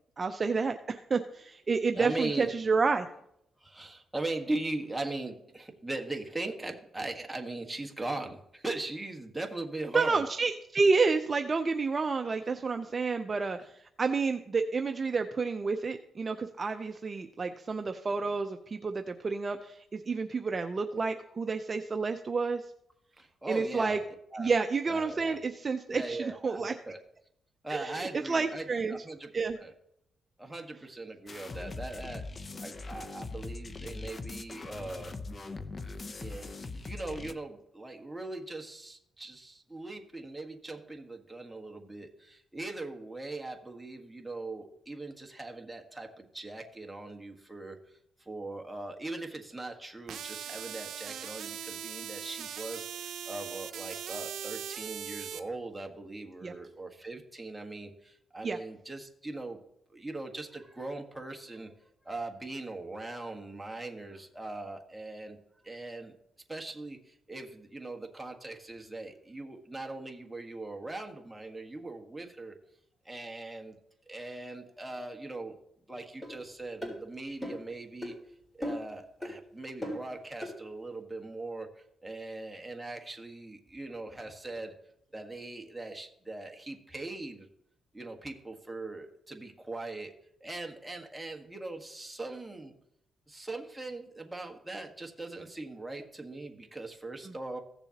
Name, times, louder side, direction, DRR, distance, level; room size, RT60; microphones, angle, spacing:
voice 1, 0.2-3.1 9.9-22.7 23.5-24.0 24.4-26.7 27.7-29.0 29.3-29.6 56.4-56.5 58.4-58.6 97.3-97.4, right 4 dB, 35° right, 6 dB, 0.6 m, -30 dB
voice 2, 1.9-2.5 3.6-10.2 23.2-24.0 24.3-24.5 24.9-25.4 25.9-27.0 27.6-29.7 30.4-32.2 32.6-35.1 36.2-47.8 48.2-59.6 59.9-61.8 62.0-65.4 65.6-66.1 66.5-72.5 73.0-73.8 74.1-75.6 75.9-78.1 78.6-84.7 85.1-87.5 87.9-92.7 93.3-97.6, right 2 dB, 10° right, 3 dB, 1.5 m, -40 dB
sound 1, 31.3-37.3, left 3 dB, 35° left, 0.6 m, -41 dB
sound 2, 50.1-55.4, right 9 dB, 75° right, 0.7 m, -40 dB
sound 3, 76.2-76.3 76.8-77.0 77.4-77.7 78.0-78.2 78.6-78.9 79.2-79.4 79.8-80.1 80.4-80.6, left 1 dB, 10° left, 3.9 m, -37 dB
16.0 x 6.9 x 2.9 m, 0.76 s
cardioid pair, 80°, 0 cm